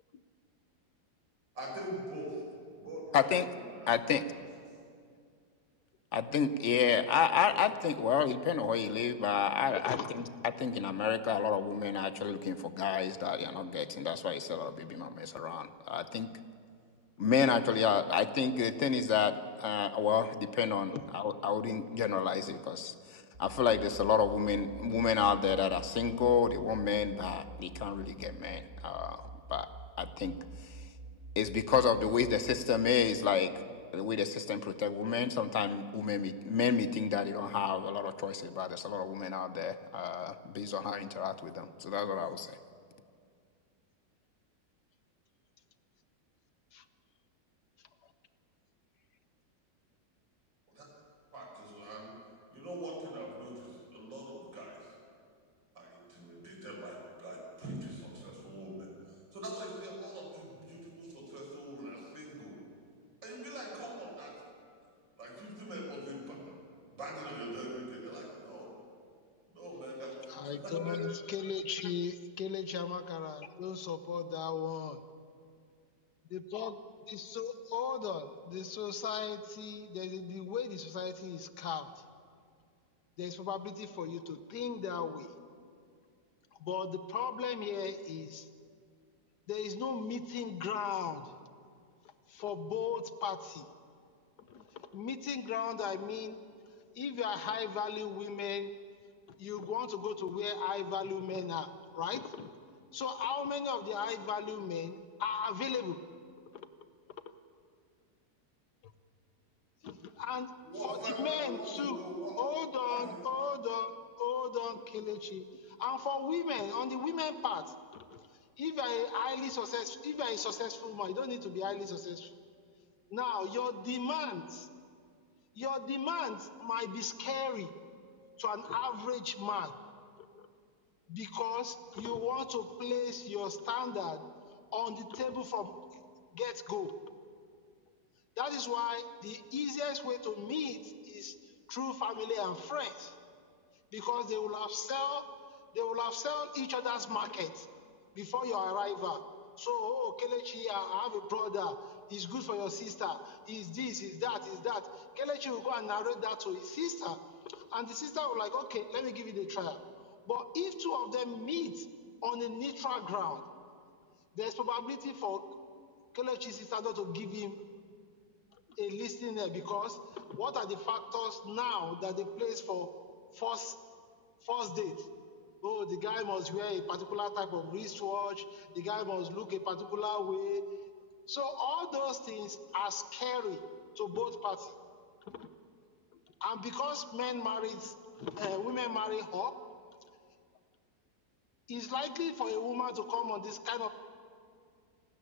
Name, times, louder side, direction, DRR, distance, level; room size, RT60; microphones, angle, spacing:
voice 1, 1.6-2.4 2.7-4.4 50.7-50.9 51.3-52.1 52.5-55.0 55.7-62.5 63.2-64.3 65.2-66.6 66.9-68.7 69.5-71.0 110.6-112.4 112.8-113.1, right 1 dB, 90° right, -1 dB, 6.8 m, -43 dB
voice 2, 3.1-3.5 3.9-4.2 6.1-16.3 17.2-29.2 29.5-29.7 30.0-30.4 30.6-30.7 31.4-33.5 33.9-42.6, left 7 dB, 50° left, 12 dB, 0.9 m, -30 dB
voice 3, 11.0-11.4 20.9-21.0 46.7-46.8 70.3-75.0 76.3-76.7 77.1-81.9 83.2-85.3 85.6-85.7 86.6-88.5 89.5-91.3 92.3-93.7 94.5-96.4 96.9-98.7 99.3-102.5 102.9-106.0 106.5-106.7 109.8-110.5 110.8-112.0 112.4-113.9 114.2-118.2 118.6-122.3 123.1-124.7 125.6-127.7 128.4-129.7 130.3-130.5 131.1-134.2 134.7-135.7 136.3-137.0 138.4-141.3 141.7-143.1 143.9-145.2 145.7-147.7 148.1-149.2 149.6-151.8 152.1-157.2 157.4-159.8 160.1-161.9 162.2-163.4 164.3-165.4 166.1-167.6 168.8-172.9 173.3-173.7 174.4-175.1 175.6-180.6 181.3-183.6 184.0-184.7 185.3-185.5 186.4-189.5 191.7-193.9, left 7 dB, 70° left, 11 dB, 1.5 m, -36 dB
sound 1, 23.3-32.6, right 3 dB, 50° right, 2.8 m, -48 dB
28.0 x 13.0 x 8.9 m, 2.2 s
omnidirectional pair, 2.0 m